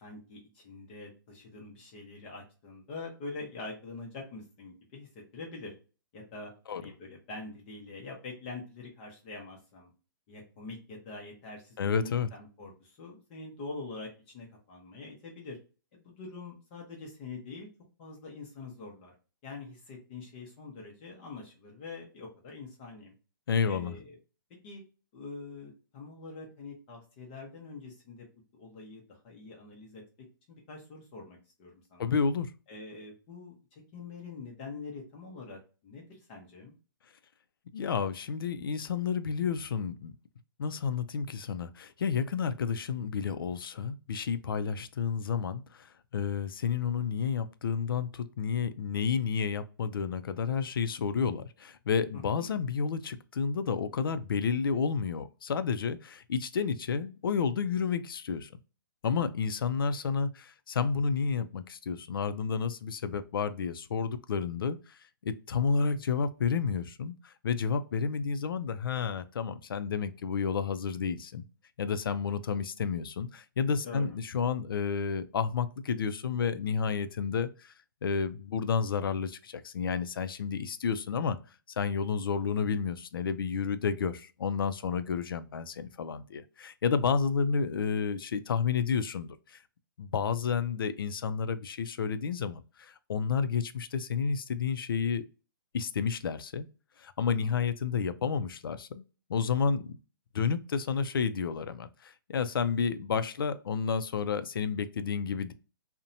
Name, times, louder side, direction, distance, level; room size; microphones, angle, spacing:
voice 1, 0.0-5.7 6.1-9.9 10.3-15.6 15.9-17.7 18.0-19.1 19.4-23.1 23.6-24.2 24.6-24.8 25.1-28.3 28.5-30.0 30.5-32.1 32.7-36.7 52.4-52.6 73.8-74.2 97.4-97.6, left 3 dB, 30° left, 0.7 m, -45 dB
voice 2, 11.8-12.3 23.5-23.9 32.0-32.5 37.7-40.1 40.6-58.5 59.0-71.4 71.8-77.7 78.0-81.4 81.7-89.6 90.0-95.2 95.7-96.7 97.0-99.0 99.3-100.0 100.3-105.5, left 6 dB, 80° left, 0.4 m, -31 dB
2.6 x 2.1 x 2.6 m
hypercardioid pair, 155°, 12 cm